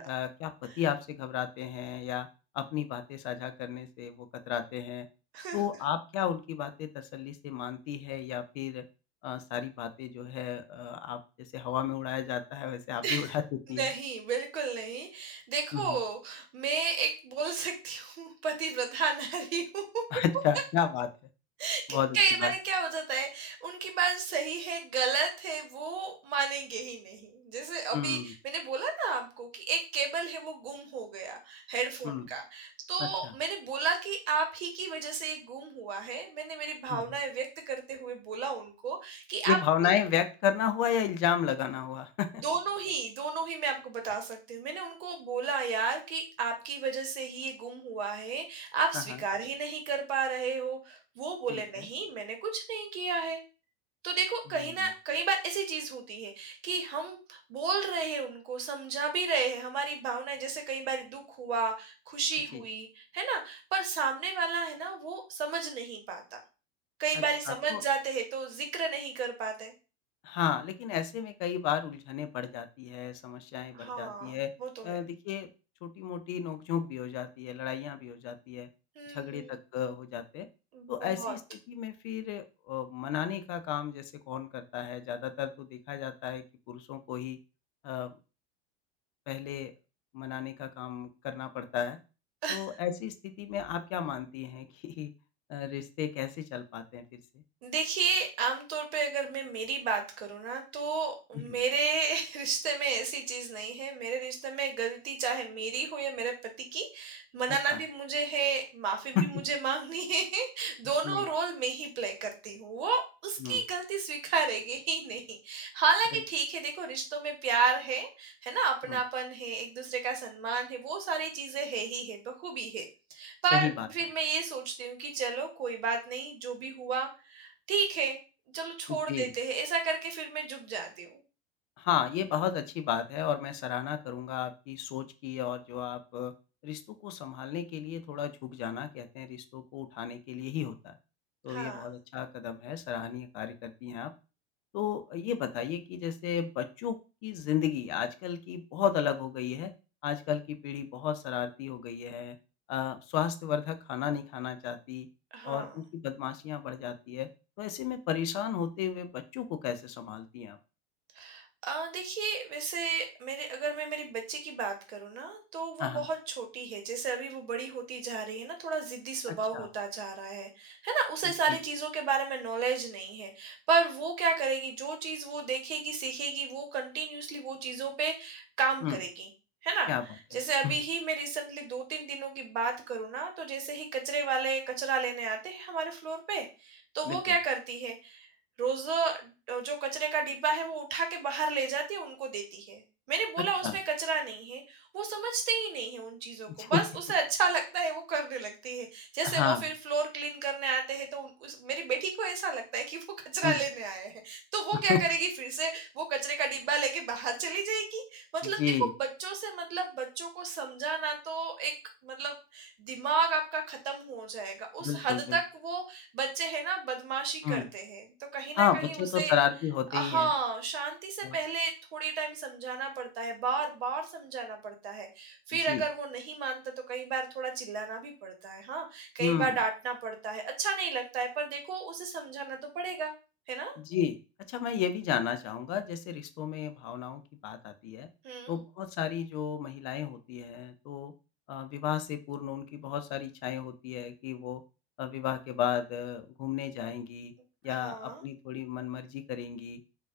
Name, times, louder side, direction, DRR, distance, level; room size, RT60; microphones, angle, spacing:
voice 1, 0.0-2.3 2.5-5.1 5.5-8.8 9.2-11.2 11.5-13.4 13.7-13.9 15.7-16.0 20.1-21.1 21.9-22.5 27.9-28.3 32.0-32.3 33.0-33.3 36.9-37.0 39.5-42.4 48.9-49.0 51.5-51.9 62.5-62.6 67.1-67.8 70.2-74.5 74.8-75.5 75.8-78.7 79.1-80.5 80.9-87.4 87.8-88.1 89.3-89.7 90.1-92.0 92.5-95.1 95.5-97.0 101.3-101.4 107.7-107.8 109.2-109.3 111.0-111.2 113.4-113.6 116.1-116.2 118.9-119.0 123.5-123.9 128.9-129.3 131.8-136.3 136.6-141.0 141.4-144.1 144.7-149.7 150.0-152.4 152.7-155.1 155.4-157.3 157.6-160.6 165.8-166.1 169.3-169.7 171.5-171.6 178.8-179.0 179.9-180.0 180.6-180.7 187.1-187.2 193.4-193.8 196.6-196.8 199.2-199.6 203.4-203.6 204.7-205.0 208.4-208.9 214.8-215.4 217.4-217.7 218.6-220.3 221.2-221.4 225.7-225.8 229.2-229.5 233.8-234.2 234.5-238.1 238.5-241.1 241.5-244.6 245.0-247.3 247.6-249.8, left 10 dB, 50° left, 10 dB, 0.5 m, -33 dB
voice 2, 13.0-13.3 13.7-20.0 21.6-39.9 42.4-53.4 54.0-66.4 67.0-69.7 73.7-75.0 79.0-79.5 80.7-81.3 92.4-92.7 97.6-128.2 128.5-131.1 141.5-141.9 155.3-155.7 161.2-179.3 179.6-179.9 180.3-188.3 188.6-192.8 193.1-203.0 203.3-208.6 209.0-211.7 212.0-218.0 218.3-219.3 219.9-233.1 233.5-233.8 238.2-238.5 247.7-248.2, right 5 dB, 70° right, 5 dB, 0.9 m, -32 dB
3.9 x 2.3 x 2.3 m, 0.32 s
hypercardioid pair, 85°, 32 cm